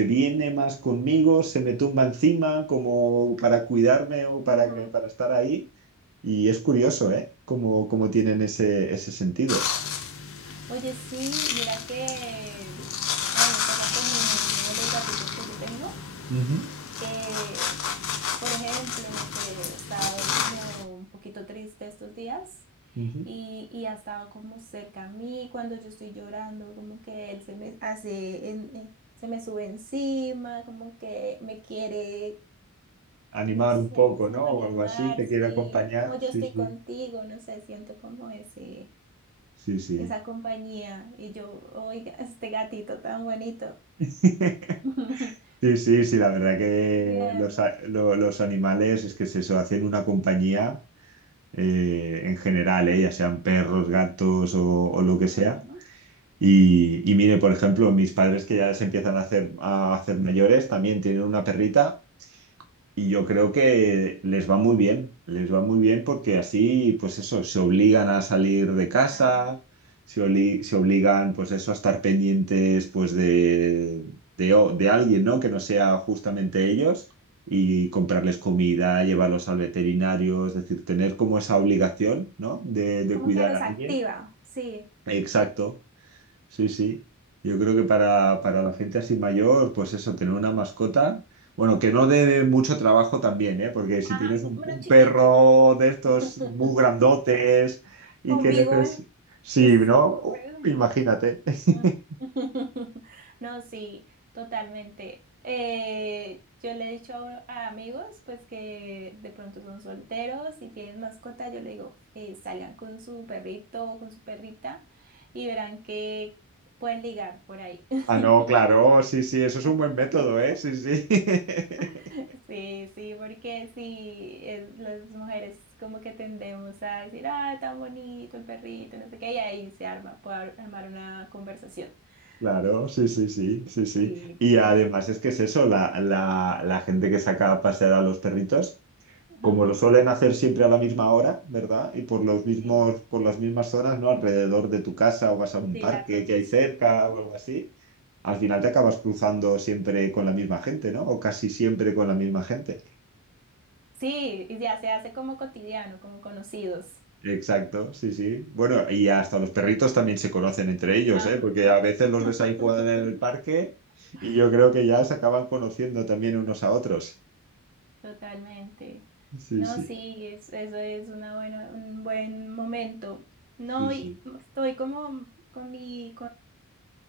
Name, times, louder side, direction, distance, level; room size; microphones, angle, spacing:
voice 1, 0.0-5.7 6.2-9.7 16.3-16.7 23.0-23.3 33.3-36.7 39.7-40.1 44.0-44.8 45.6-50.8 51.6-55.6 56.4-61.9 63.0-69.6 70.2-74.1 74.4-77.0 77.5-83.9 85.1-85.8 86.6-87.0 87.4-91.2 91.6-96.2 96.5-97.8 98.2-98.9 99.4-100.4 100.6-101.9 118.1-121.6 132.4-134.1 134.4-138.7 139.4-147.7 148.2-152.8 157.2-163.7 164.2-167.1 169.5-169.8 173.8-173.9, right 4 dB, 70° right, 0.5 m, -22 dB
voice 2, 4.5-4.9 10.4-12.9 13.3-15.9 17.0-17.8 18.4-22.5 23.0-28.9 29.2-32.4 33.5-38.9 40.0-43.7 44.8-45.4 47.0-47.7 55.3-55.8 69.1-69.5 83.1-84.9 94.1-95.3 96.1-97.1 98.3-99.0 99.6-99.7 100.3-100.9 101.7-101.9 102.2-104.0 104.3-105.2 105.4-116.3 116.8-118.7 119.6-119.9 121.8-132.4 133.9-134.4 139.3-139.8 142.6-142.9 145.7-146.4 146.8-147.2 154.0-156.9 161.1-163.1 164.1-164.4 168.0-169.0 169.6-173.2 173.6-176.3, right 3 dB, 40° right, 0.9 m, -35 dB
sound 1, 9.5-20.8, left 7 dB, 60° left, 0.6 m, -30 dB
4.2 x 2.9 x 3.7 m
head